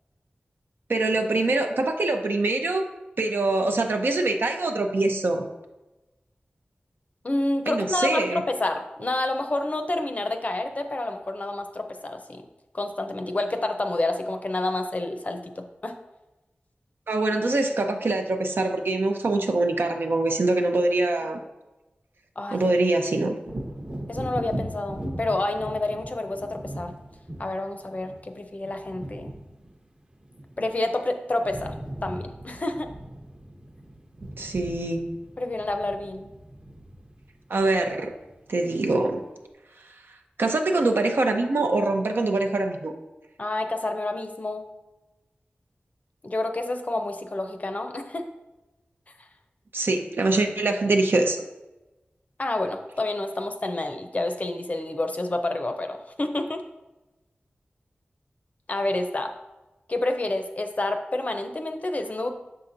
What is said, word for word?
Pero lo primero, capaz que lo primero, pero, o sea, tropiezo y me caigo o tropiezo. Mm, Ay, creo que no es nada más sé. tropezar. Nada, a lo mejor no terminar de caerte, pero a lo mejor nada más tropezar así constantemente. Igual que tartamudear, así como que nada más el saltito. Ah, bueno, entonces capaz que la de tropezar, porque me gusta mucho comunicarme, como que siento que no podría, no Ay, podría así, ¿no? eso no lo había pensado. Pero, ay, no, me daría mucha vergüenza tropezar. A ver, vamos a ver qué prefiere la gente. Prefiere tope- tropezar también. Sí. Prefieren hablar bien. A ver, te digo. ¿Casarte con tu pareja ahora mismo o romper con tu pareja ahora mismo? Ay, casarme ahora mismo. Yo creo que esa es como muy psicológica, ¿no? Sí, la mayoría de la gente eligió eso. Ah, bueno, todavía no estamos tan mal. Ya ves que el índice de divorcios va para arriba, pero. A ver, está. ¿Qué prefieres? ¿Estar permanentemente desnudo?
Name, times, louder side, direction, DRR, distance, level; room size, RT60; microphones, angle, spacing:
voice 1, 0.9-2.8 3.2-5.4 7.7-8.4 17.1-21.4 22.5-23.4 34.4-35.0 37.5-38.1 38.5-39.2 40.4-42.9 49.7-51.4, right 2 dB, 75° right, 4 dB, 0.6 m, -24 dB
voice 2, 7.2-12.4 12.7-15.9 22.4-22.7 24.1-26.9 27.4-29.3 30.6-31.7 32.0-32.9 35.4-36.3 43.4-44.6 46.2-48.3 52.4-56.6 58.7-59.3 59.9-62.3, left 2 dB, 40° left, 6 dB, 0.6 m, -29 dB
Wind / Thunder, 23.4-31.0 31.3-38.5 38.9-39.1, right 1 dB, 30° right, 0.7 m, -39 dB
6.5 x 5.7 x 2.6 m, 1.0 s
wide cardioid pair, 70°, 4 cm